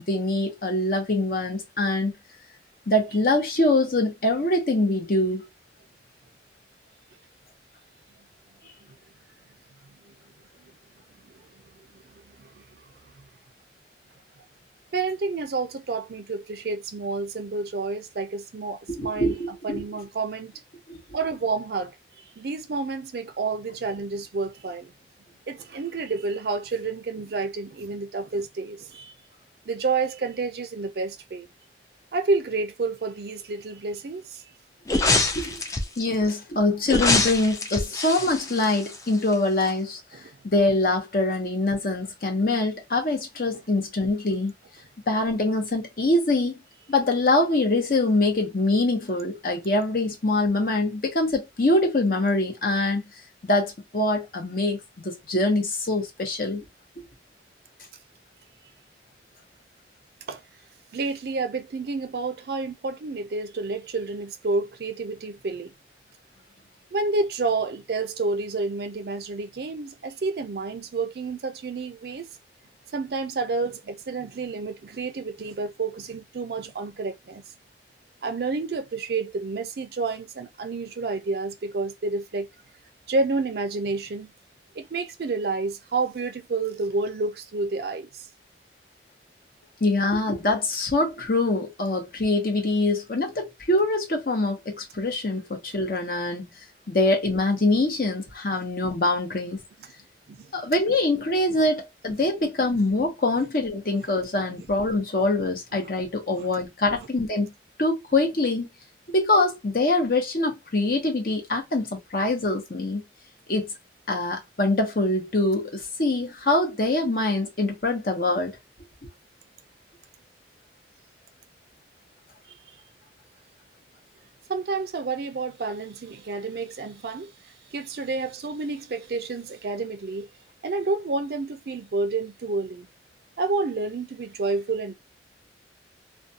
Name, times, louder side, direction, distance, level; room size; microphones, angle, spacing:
voice 1, 0.1-2.1 2.9-5.5 18.9-19.8 20.9-21.0 35.3-35.5 36.0-40.0 40.4-44.5 45.1-46.6 46.9-53.0 53.4-56.6 89.8-96.5 96.9-99.6 100.5-107.5 107.8-108.7 109.1-113.0 113.5-113.7 114.1-118.6, left 2 dB, 55° left, 0.8 m, -24 dB
voice 2, 11.9-12.6 14.9-20.5 21.1-22.0 22.4-24.9 25.5-29.1 29.7-31.5 32.1-34.4 40.1-40.3 43.5-43.6 60.3-60.4 60.9-65.7 66.9-72.3 72.9-77.4 78.2-82.5 83.1-84.3 84.7-88.3 100.3-100.5 104.5-104.7 105.8-105.9 106.3-106.5 124.5-130.3 130.6-132.9 133.4-134.9, right 3 dB, 60° right, 0.4 m, -29 dB
sound 1, 34.9-36.0 36.9-39.3 39.6-39.7, left 2 dB, 20° left, 0.4 m, -24 dB
2.4 x 2.3 x 2.7 m
head